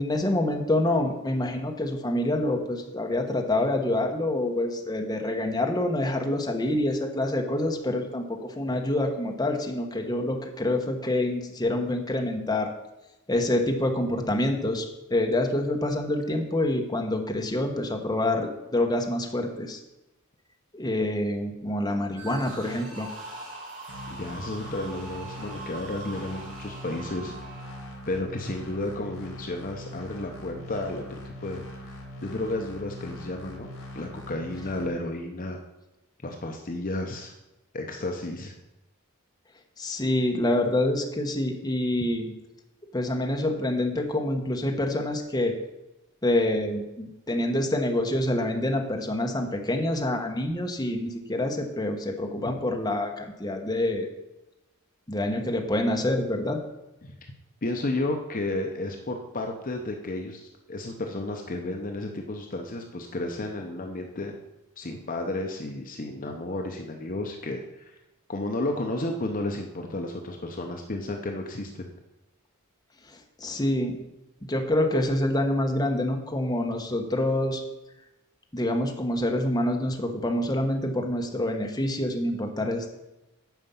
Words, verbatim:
En ese momento no, me imagino que su familia lo pues habría tratado de ayudarlo o pues de, de regañarlo, no dejarlo salir y esa clase de cosas, pero eso tampoco fue una ayuda como tal, sino que yo lo que creo fue que hicieron fue incrementar ese tipo de comportamientos. Eh, ya después fue pasando el tiempo y cuando creció empezó a probar drogas más fuertes, eh, como la marihuana, por ejemplo. Ya, eso es lo que ahora es legal en muchos países, pero que sin duda, como mencionas, abre la puerta al otro tipo de, de drogas duras que les llaman, ¿no? La cocaína, la heroína, las pastillas, éxtasis. Sí, la verdad es que sí, y pues también es sorprendente como incluso hay personas que eh, teniendo este negocio se la venden a personas tan pequeñas, a, a niños, y ni siquiera se, pre- se preocupan por la cantidad de, de daño que le pueden hacer, ¿verdad? Pienso yo que es por parte de que ellos, esas personas que venden ese tipo de sustancias, pues crecen en un ambiente sin padres y sin amor y sin amigos, que como no lo conocen, pues no les importa a las otras personas, piensan que no existen. Sí, yo creo que ese es el daño más grande, ¿no? Como nosotros, digamos, como seres humanos nos preocupamos solamente por nuestro beneficio, sin importar es-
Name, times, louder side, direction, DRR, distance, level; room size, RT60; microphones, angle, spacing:
voice 1, 0.0-12.7 13.3-14.8 15.1-19.8 20.7-23.1 39.8-42.3 42.9-45.6 46.2-54.1 55.1-56.6 73.4-74.0 74.5-77.6 78.5-82.9, left 1 dB, 15° left, 2 dB, 1.1 m, -26 dB
sound 1, 22.2-27.8, right 3 dB, 40° right, 3.6 m, -42 dB
sound 2, 23.9-34.9, left 1 dB, 75° left, 2.2 m, -42 dB
voice 2, 24.1-27.7 28.1-33.7 33.9-35.6 36.2-37.3 37.7-38.5 57.0-57.1 57.6-64.4 64.8-67.9 68.3-71.9, left 2 dB, 40° left, 3 dB, 0.8 m, -32 dB
9.4 x 5.3 x 7.0 m, 0.97 s
head